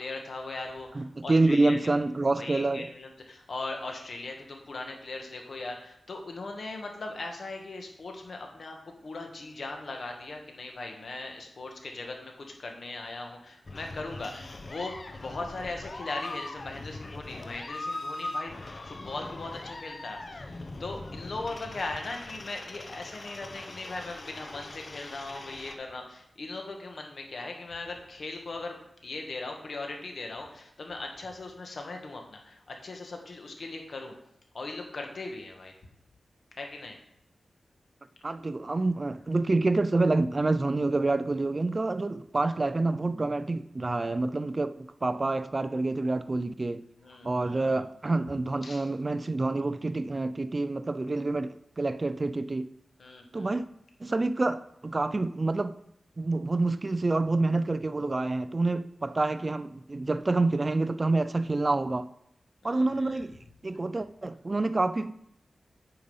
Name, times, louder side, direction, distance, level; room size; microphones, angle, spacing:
voice 1, 0.0-1.8 2.3-18.6 18.9-34.2 34.5-35.8 36.6-37.0 47.0-47.7 48.6-48.9 53.0-53.5 62.6-63.3, left 3 dB, 50° left, 1.5 m, -39 dB
voice 2, 0.9-2.9 38.2-46.8 47.2-52.7 53.3-53.6 54.0-55.8 56.2-62.1 62.6-63.4 63.6-65.1, right 2 dB, 25° right, 0.4 m, -27 dB
Roller Coaster Screams, 13.7-25.8, left 2 dB, 35° left, 0.7 m, -41 dB
8.7 x 5.1 x 5.5 m
wide cardioid pair, 160°, 0 cm